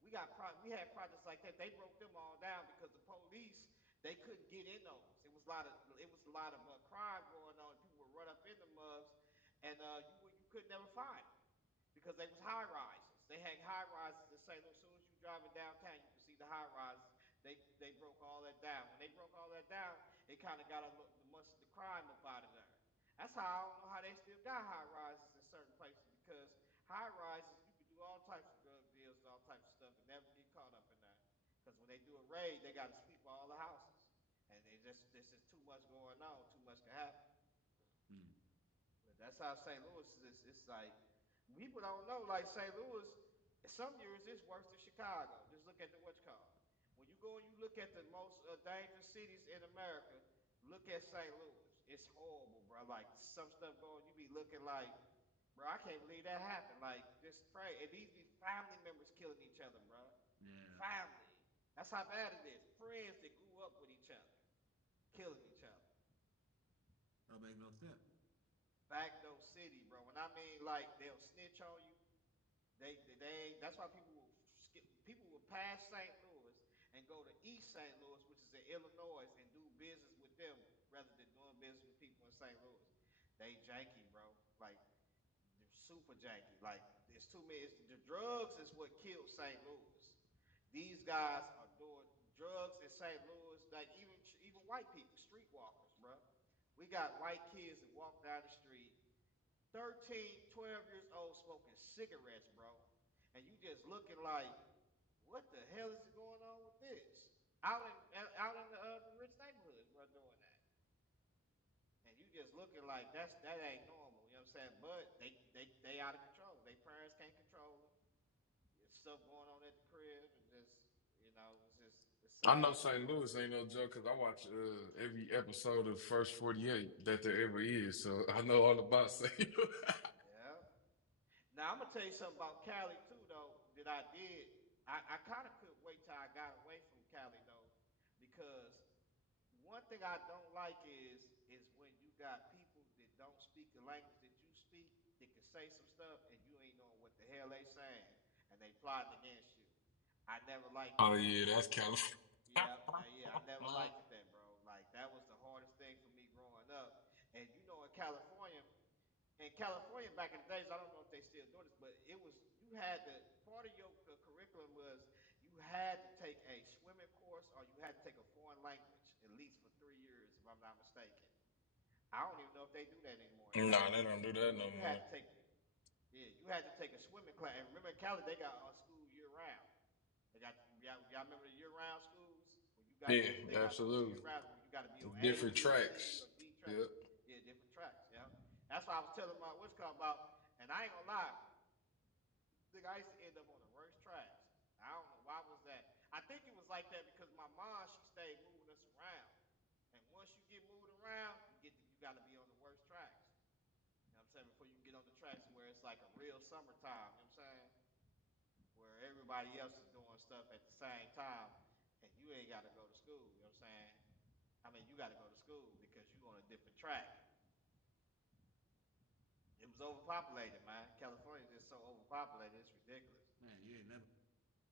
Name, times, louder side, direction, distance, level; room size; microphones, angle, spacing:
voice 1, 0.0-11.2 12.0-22.8 23.2-27.6 27.9-31.2 31.7-34.1 34.5-37.1 39.0-40.9 41.5-43.1 43.6-46.5 47.0-50.2 50.6-54.9 55.6-60.1 60.7-61.4 61.8-64.3 65.1-65.8 68.9-72.0 72.8-80.6 80.9-82.8 83.1-84.3 84.6-84.8 85.5-86.8 87.1-90.1 90.5-92.1 92.4-96.2 96.8-98.9 99.7-102.8 103.3-104.5 105.2-107.3 107.6-110.6 112.0-117.9 118.8-120.8 121.1-123.0 130.3-130.6 131.3-134.5 134.9-137.7 138.2-138.8 139.5-144.9 145.4-148.2 148.5-149.7 150.3-150.9 151.2-151.3 152.5-158.7 159.4-171.3 172.1-173.8 174.4-175.2 176.1-179.7 180.3-183.2 183.6-186.7 187.3-190.2 190.6-191.3 192.7-194.3 194.8-195.8 196.1-199.3 199.9-201.7 202.0-203.1 204.1-207.7 208.8-211.5 212.0-214.0 214.6-217.1 219.6-223.2, right 2 dB, 10° right, 2.0 m, -55 dB
voice 2, 60.4-60.8 67.3-68.0 223.4-224.0, right 2 dB, 90° right, 1.6 m, -59 dB
voice 3, 122.4-130.1 151.0-152.2 152.6-153.0 153.6-153.9 173.5-175.0 183.1-184.2 185.0-186.2 186.7-186.9, left 5 dB, 60° left, 0.7 m, -37 dB
26.5 x 12.0 x 9.5 m
head